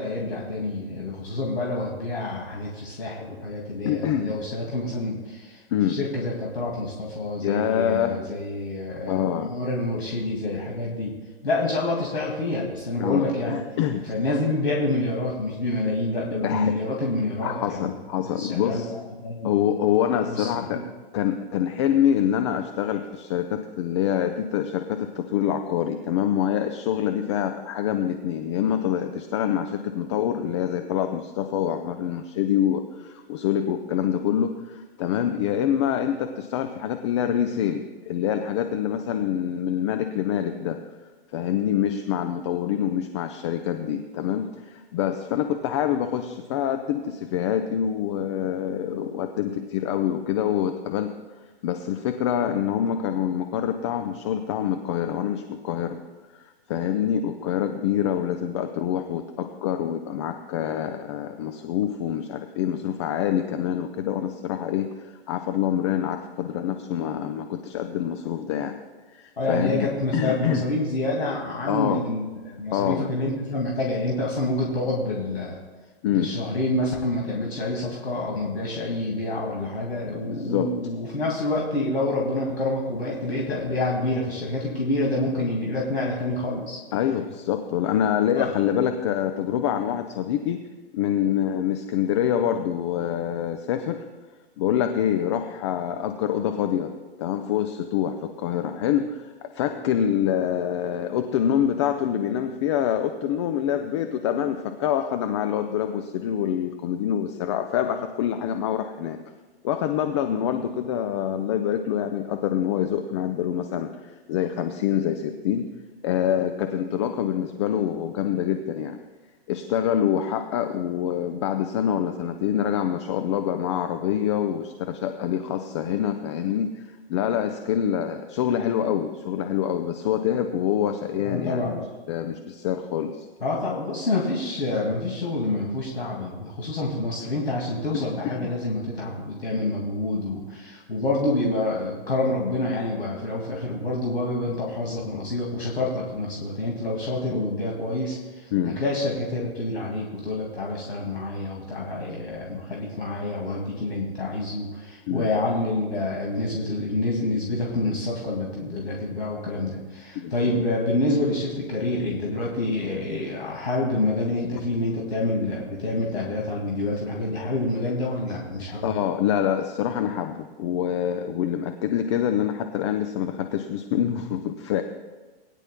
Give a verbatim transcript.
يرجع تاني، خصوصًا بقى لو هتبيع حاجات في الساحل والحاجات اللي هي لو اشتغلت مثلًا في إمم. شركة زي بتاعة طلعت مصطفى، زي ياه! زي آه. عمر المرشدي، زي الحاجات دي، لأ إن شاء الله تشتغل فيها، بس أنا باقول لك يعني، فالناس دي بتبيع بمليارات مش بملايين، لأ ده بمليارات المليارات حصل، يعني، ناس حصل. شغالة بُص، هو هو أنا الصراحة ك بُص كان كان حلمي إن أنا أشتغل في الشركات اللي هي دي ت شركات التطوير العقاري تمام، وهي الشغلة دي فيها حاجة من الاتنين، يا إما ت تشتغل مع شركة مطوّر اللي هي زي طلعت مصطفى وعمار المرشدي و وسوليك والكلام ده كله تمام، يا إما أنت بتشتغل في الحاجات اللي هي الresale اللي هي الحاجات اللي مثلًا من مالك لمالك ده، فاهمني؟ مش مع المطورين ومش مع الشركات دي تمام، بس فأنا كنت حابب أخش، فقدّمت سيفيهاتي و وقدّمت كتير أوي وكده واتقبلت، بس الفكرة إن هُم كانوا المقر بتاعهم الشغل بتاعهم من القاهرة وأنا مش من القاهرة، فاهمني؟ والقاهرة كبيرة ولازم بقى تروح وتأجر ويبقى معاك آآ مصروف ومش عارف إيه، مصروف عالي كمان وكده، وأنا الصراحة إيه، عفا الله امرئ عارف قدر نفسه، ما ما كنتش قد المصروف ده يعني، آه، يعني هي فاهمني؟ كانت مص مصاريف زيادة عن آه، ال مصاريفك اللي آه. أنت فعلًا محتاجها، يعني أنت أصلًا ممكن تقعد بال إمم. بالشهرين مثلًا ما تعملش أي صفقة أو ما تبيعش أي بيعة والّا حاجة، و بالضبط. وفي نفس الوقت لو ربنا كرمك وبقيت بقيت بيعة كبيرة في الشركات الكبيرة، ده ممكن ينقلك نقلة تاني خالص. أيوه بالضبط، أنا ليّا آه. خلّي بالك تجربة عن واحد صديقي من من إسكندرية برضه سافر، باقول لك إيه، راح أجّر أوضة فاضية تمام، فوق السطوح في القاهرة حلو، فَك ال أوضة النوم بتاعته اللي بينام فيها، أوضة النوم اللي هي في بيته تمام، فكّها وأخدها معاه اللي هو الدولاب والسرير والكومودينو والسراعة، فاهم، أخد كل حاجة معاه وراح هناك، وأخد مبلغ من والده كده الله يبارك له يعني، قدر إن هو يزُق معاه ادّى له مثلًا زي خمسين زي ستين آآ كانت انطلاقة بالنسبة له جامدة جدًا يعني، اشتغل وحقق وبعد سنة والّا سنتين رجع ما شاء الله بقى معاه عربية واشترى شقة ليه خاصة هنا، فاهمني؟ لا، لأ skill شغل حلو أوي، شغل حلو أوي، بس هو تعب وهو شقيان آه يعني، مش طبعًا. مش بالسهل خالص. آه طب بُص ما فيش ما فيش شغل ما فيهوش تعب، خصوصًا في مصر، أنت عشان توصل لحاجة لازم هتتعب وتعمل مجهود، و وبرضه بيبقى كرم ربنا يعني، وبقى في الأول وفي الآخر برضه بقى بيبقى أنت وحظك ونصيبك وشطارتك في نفس الوقت، يعني أنت لو شاطر وبتبيع كويس، إمم. هتلاقي الشركات هي اللي بتجري عليك وتقول لك تعالَ اشتغل معايا وتعالَ آآ خليك معايا وهادّيك اللي أنت عايزه، إمم. وأعلّي ال نسبة ال النس نسبتك من الصفقة اللي هت اللي هتتباع والكلام ده. إمم. طيب بالنسبة للShift career أنت دلوقتي آآ حابب المجال اللي أنت فيه، إن أنت بتعمل بتعمل تعديلات على الفيديوهات والحاجات دي، حابب المجال ده والّا مش حابه؟ آه، لا، لأ، الصراحة أنا حابه، و واللي مأكد لي كده إن أنا حتى الآن لسه ما دخلتش فلوس منه ف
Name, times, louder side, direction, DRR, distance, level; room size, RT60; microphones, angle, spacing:
voice 1, 0.0-5.6 5.9-11.1 11.4-13.6 14.0-17.9 18.2-19.6 20.3-20.8 69.4-75.6 76.1-86.8 88.4-88.5 131.2-131.8 133.4-148.5 148.8-169.0, left 2 dB, 70° left, -3 dB, 2.3 m, -27 dB
voice 2, 3.8-4.3 5.7-6.0 7.4-8.2 9.1-9.5 13.0-14.0 16.4-16.8 17.4-18.9 19.4-20.8 21.1-40.8 41.3-51.1 51.6-56.0 56.3-68.8 69.1-70.7 71.7-72.1 72.7-73.1 76.0-76.3 80.2-80.7 86.9-90.6 90.9-94.0 94.6-96.9 97.2-109.2 109.6-113.9 114.3-115.7 116.0-119.0 119.5-126.8 127.1-131.7 132.1-133.3 137.9-138.5 148.5-148.8 155.1-155.3 160.1-160.6 168.8-174.8, left 10 dB, 30° left, 7 dB, 0.5 m, -26 dB
20.5 x 9.9 x 2.2 m, 1.3 s
figure-of-eight pair, 120°, 32 cm